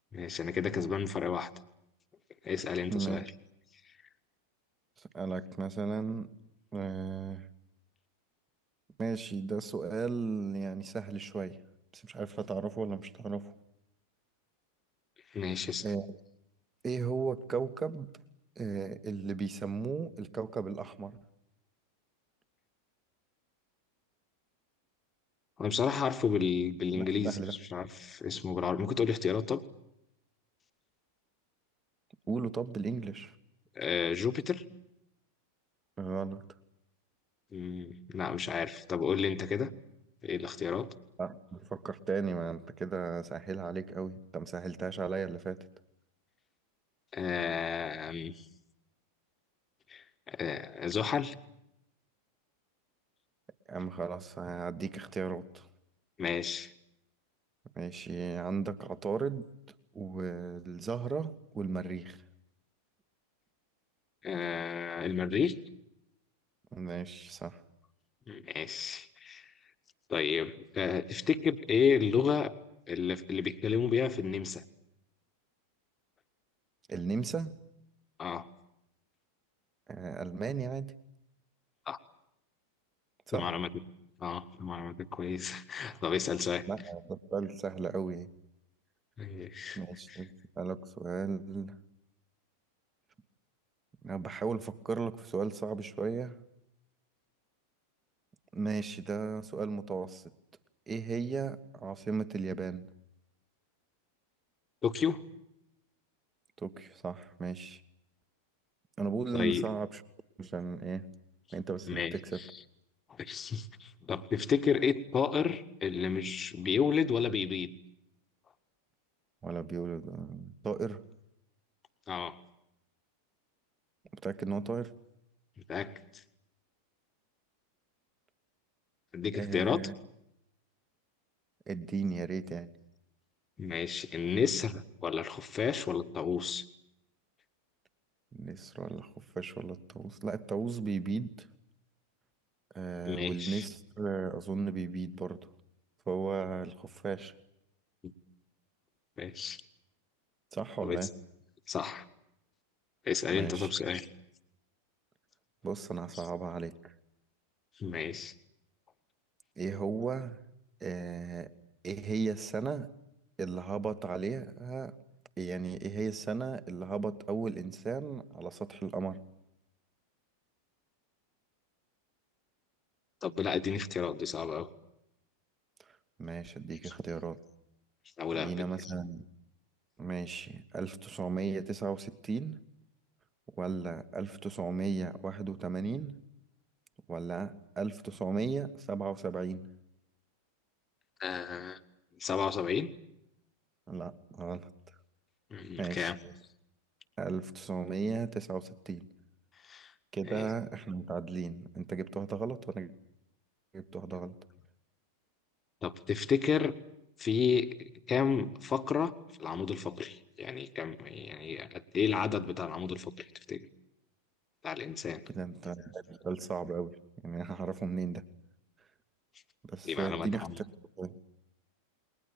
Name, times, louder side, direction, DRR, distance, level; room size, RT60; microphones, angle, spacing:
voice 1, 0.1-1.5 2.4-3.2 15.3-15.9 25.6-27.4 27.7-29.6 33.7-34.6 37.5-39.7 40.2-40.9 47.1-48.3 49.9-51.3 56.2-56.7 64.2-65.6 68.3-69.5 70.1-72.5 72.9-74.6 78.2-78.5 81.9-82.0 83.3-83.7 84.2-86.7 89.2-89.8 90.1-90.2 104.8-105.2 109.3-109.6 111.9-112.5 113.1-117.7 122.1-122.4 125.7-126.2 129.1-129.8 133.6-136.6 143.1-143.6 148.0-148.1 149.2-149.6 150.8-151.0 151.7-152.0 153.0-154.1 156.1-156.2 157.8-158.3 173.2-174.7 176.8-176.9 178.2-178.5 178.8-178.9 191.2-191.8 192.2-192.9 195.5-196.2 199.6-199.9 200.3-200.5 205.8-206.7 207.2-213.7 214.6-215.2 219.8-220.5, left 6 dB, 20° left, 10 dB, 1.8 m, -32 dB
voice 2, 2.9-3.3 5.0-6.3 6.7-7.5 9.0-11.6 11.9-13.5 15.8-16.2 16.8-18.1 18.5-21.2 26.9-27.5 32.3-33.3 36.0-36.4 41.2-45.7 53.7-55.7 57.7-59.4 59.9-62.2 66.7-67.6 76.9-77.6 79.9-80.9 83.3-83.6 86.7-88.3 89.7-91.8 94.0-96.4 98.5-100.2 100.9-102.9 106.6-107.8 109.0-110.0 110.4-111.0 111.5-112.4 119.4-121.0 124.1-124.9 129.3-129.9 131.7-132.7 138.3-141.5 142.7-145.4 146.1-147.3 150.5-151.1 153.3-153.7 155.6-156.9 159.6-160.4 160.8-161.5 161.8-162.9 163.4-164.9 165.4-169.2 176.2-177.4 178.3-179.3 180.0-182.6 183.5-186.2 187.1-189.7 193.9-194.7 195.8-196.3 197.2-199.0 200.1-202.9 203.7-204.3 215.3-216.9 217.2-218.2 219.6-220.6 221.0-221.2, right 5 dB, 20° right, 13 dB, 1.7 m, -36 dB
29.5 x 22.0 x 8.7 m, 0.81 s
figure-of-eight pair, 90°, 0 cm